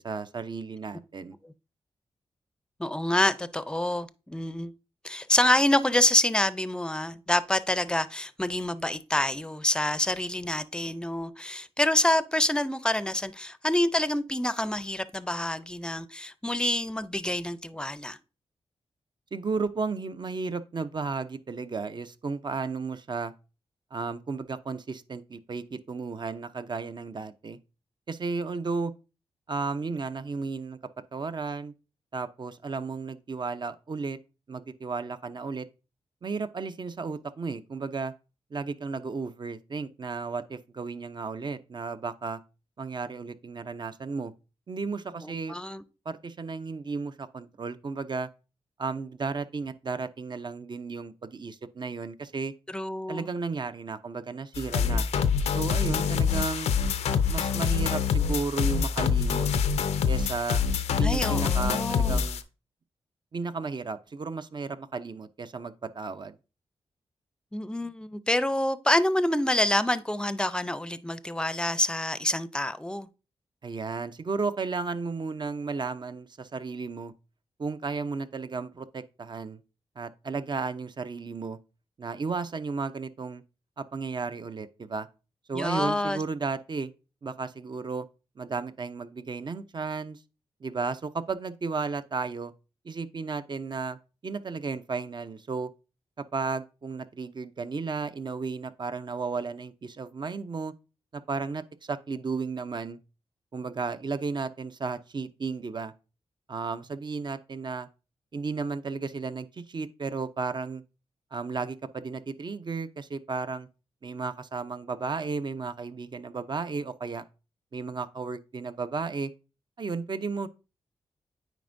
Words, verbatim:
sa sarili natin. Oo nga, totoo, mm. Sang-ayon ako diyan sa sinabi mo, ah, dapat talaga maging mabait tayo sa sarili natin 'no. Pero sa personal mong karanasan, ano yung talagang pinakamahirap na bahagi ng muling magbigay ng tiwala? Siguro po ang hi mahirap na bahagi talaga is kung paano mo siya, um, kumbaga consistently pakikitunguhan na kagaya ng dati. Kasi although, um, yun nga na humingi ng kapatawaran, tapos alam mong nagtiwala ulit, magtitiwala ka na ulit, mahirap alisin sa utak mo, eh. Kumbaga lagi kang nag-o-overthink na what if gawin niya nga ulit, na baka mangyari ulit yung naranasan mo. Hindi mo siya Oo nga, kasi parte siya ng hindi mo siya control kumbaga Um, darating at darating na lang din yung pag-iisip na yun kasi true. talagang nangyari na, kumbaga nasira na. So ayun, talagang mas mahirap siguro yung makalimot kaysa yun Ay, yung pinaka oo. talagang pinakamahirap. Siguro mas mahirap makalimot kaysa magpatawad. Mm, pero paano mo naman malalaman kung handa ka na ulit magtiwala sa isang tao? Ayan, siguro kailangan mo munang malaman sa sarili mo kung kaya mo na talagang protektahan at alagaan yung sarili mo na iwasan yung mga ganitong, ah, pangyayari ulit, 'di ba? So ayun, Yes, siguro dati baka siguro madami tayong magbigay ng chance, 'di ba? So kapag nagtiwala tayo, isipin natin na yun na talaga yung final. So kapag kung na-triggered ka nila in a way na parang nawawala na yung peace of mind mo, na parang not exactly doing naman. Kumbaga ilagay natin sa cheating, 'di ba? Um, sabihin natin na hindi naman talaga sila nagche-cheat pero parang, um, lagi ka pa din nati-trigger kasi parang may mga kasamang babae, may mga kaibigan na babae o kaya may mga ka-work din na babae. Ayun, puwede mo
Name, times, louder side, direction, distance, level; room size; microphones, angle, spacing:
voice 1, 0.0-1.3 19.3-23.3 23.9-27.6 28.1-28.9 29.5-30.8 31.1-31.7 32.1-34.2 34.5-35.7 36.2-38.1 38.5-42.4 42.8-44.3 44.7-45.6 46.1-48.3 48.8-52.5 53.1-55.1 55.5-56.7 57.3-59.5 60.1-60.6 61.0-62.4 63.3-66.4 73.6-77.1 77.6-79.6 80.0-81.6 82.0-83.4 83.8-85.1 85.5-86.9 87.2-88.1 88.4-90.2 90.6-92.5 92.8-95.7 96.2-100.7 101.1-103.0 103.5-105.9 106.5-107.9 108.3-110.8 111.3-113.7 114.0-117.2 117.7-119.3 119.8-120.5, right 4 dB, 45° right, 0.6 m, -33 dB
voice 2, 2.8-4.7 5.0-18.2 45.2-45.8 52.7-53.3 61.0-62.2 67.5-73.1 85.5-86.2, left 1 dB, 10° left, 0.5 m, -27 dB
sound 1, 54.5-62.4, left 6 dB, 85° left, 0.5 m, -26 dB
9.1 x 4.4 x 2.6 m
cardioid pair, 50°, 11 cm